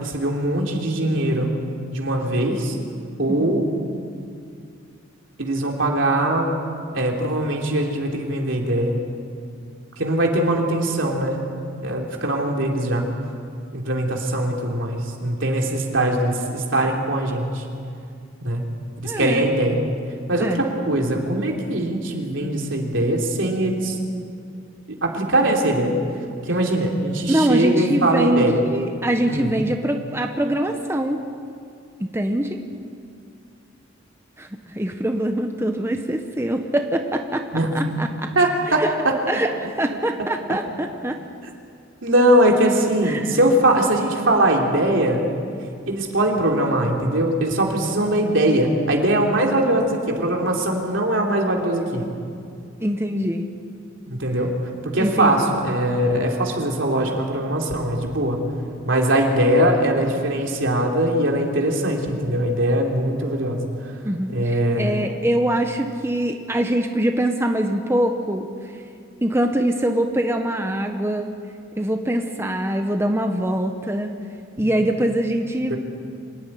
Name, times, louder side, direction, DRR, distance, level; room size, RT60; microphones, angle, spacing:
voice 1, 0.0-1.5 1.9-2.7 3.2-3.7 5.4-6.5 6.9-9.0 10.0-11.4 11.8-13.0 13.7-17.6 18.4-18.6 19.0-19.8 20.3-24.0 24.9-25.9 26.5-28.6 29.2-29.5 37.5-37.7 38.3-39.1 42.0-45.2 45.9-52.1 54.1-54.5 54.8-58.4 58.8-63.6 64.3-65.0 74.6-74.7 75.7-75.8, right 1 dB, 70° right, 0 dB, 3.3 m, -21 dB
voice 2, 19.0-19.5 20.4-20.6 27.3-31.2 32.0-32.6 34.4-37.5 37.7-38.3 38.7-39.0 39.3-41.2 43.0-43.4 52.8-53.5 55.0-55.3 64.0-68.5 69.2-71.3 71.8-74.1 74.6-75.8, right 1 dB, 15° right, 4 dB, 1.0 m, -23 dB
26.0 x 13.5 x 10.0 m, 2.4 s
head